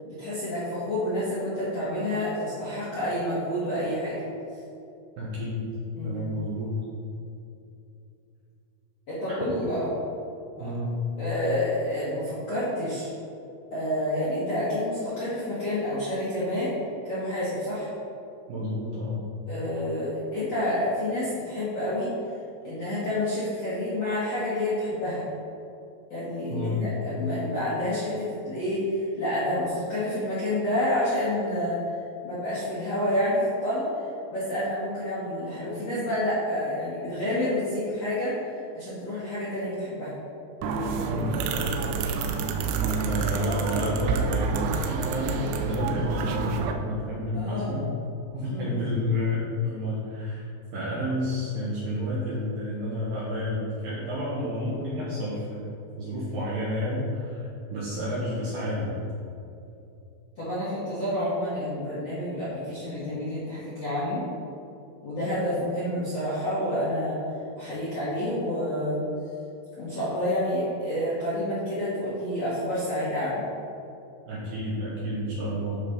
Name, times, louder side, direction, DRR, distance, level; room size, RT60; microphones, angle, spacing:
voice 1, 0.0-4.1 6.0-6.2 9.1-9.9 10.6-10.7 11.2-13.1 13.7-16.7 17.1-17.9 19.5-22.1 22.6-25.2 26.1-31.8 32.2-33.9 34.3-40.2 47.3-47.9 48.5-48.8 60.4-64.2 65.0-67.2 67.6-69.0 69.8-73.4, left 1 dB, 55° left, -11 dB, 1.8 m, -29 dB
voice 2, 5.2-5.6 6.0-6.7 10.6-10.9 18.5-19.2 26.5-26.8 41.0-41.4 43.0-47.8 48.3-59.0 74.3-75.8, left 1 dB, 65° right, -8 dB, 2.3 m, -30 dB
sound 1, 40.6-46.7, right 5 dB, 85° right, 3.1 m, -28 dB
12.0 x 5.4 x 4.1 m, 2.7 s
omnidirectional pair, 5.7 m